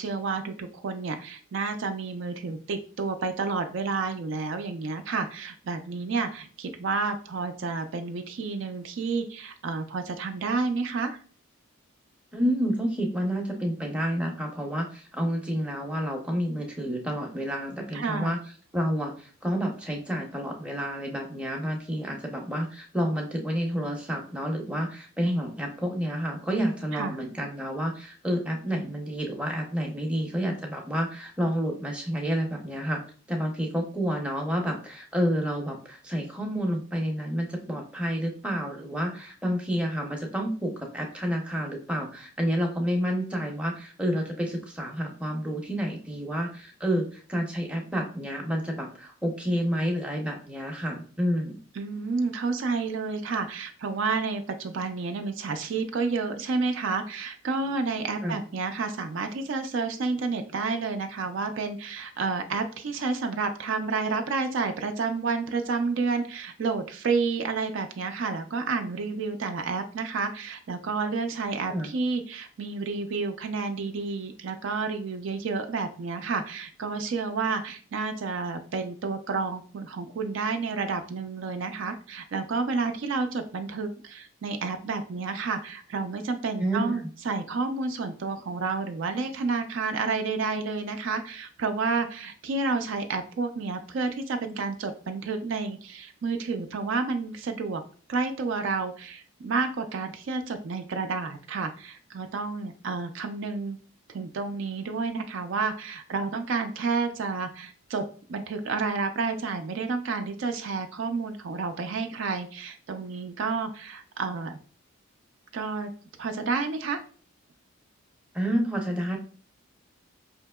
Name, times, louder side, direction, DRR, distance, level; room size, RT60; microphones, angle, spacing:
voice 1, 0.0-11.2 17.9-18.4 26.9-27.2 51.8-97.8 98.1-103.8 104.1-114.5 115.5-115.9 116.2-117.0, right 4 dB, 60° right, 6 dB, 0.4 m, -30 dB
voice 2, 12.3-18.4 18.7-33.0 33.3-51.6 58.2-58.4 71.7-71.9 86.6-87.0 118.3-119.2, equal, 5° right, 0 dB, 0.6 m, -29 dB
4.9 x 2.7 x 2.2 m, 0.42 s
head